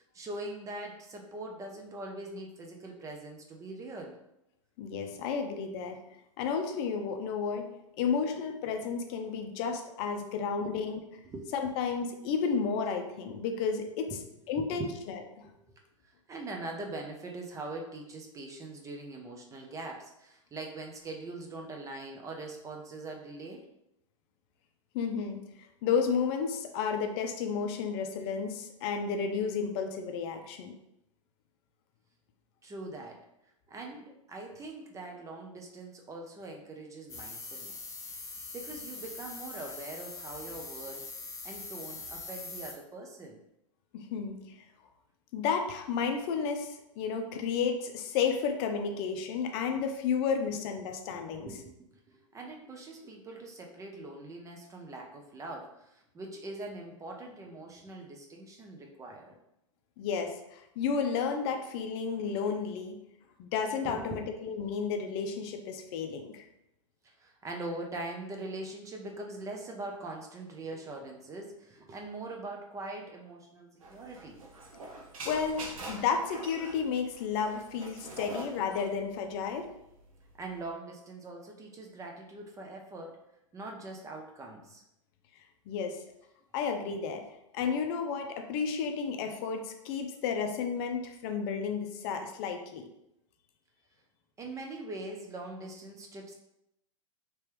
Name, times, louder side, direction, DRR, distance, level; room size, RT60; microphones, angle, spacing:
voice 1, 0.0-4.2 10.6-10.8 11.2-11.5 14.1-14.2 14.6-14.9 15.4-15.5 16.0-23.6 32.6-33.2 33.7-37.7 38.2-41.1 41.4-43.4 51.1-59.4 63.8-64.3 67.0-74.4 80.4-83.2 83.5-84.8 94.4-96.3, right 2 dB, 20° right, 1 dB, 0.5 m, -42 dB
voice 2, 4.8-6.0 6.4-7.7 8.0-11.0 11.5-14.1 14.5-15.5 24.9-25.4 25.8-30.7 43.9-44.5 45.3-51.5 60.0-63.0 63.4-66.5 75.2-79.7 85.7-86.0 86.5-87.3 87.5-92.9, left 6 dB, 50° left, 5 dB, 0.5 m, -32 dB
sound 1, 37.1-42.7, left 3 dB, 20° left, 0.8 m, -43 dB
sound 2, 73.8-80.7, right 2 dB, 80° right, 0.9 m, -45 dB
3.2 x 3.0 x 3.2 m, 0.84 s
hypercardioid pair, 115°, 17 cm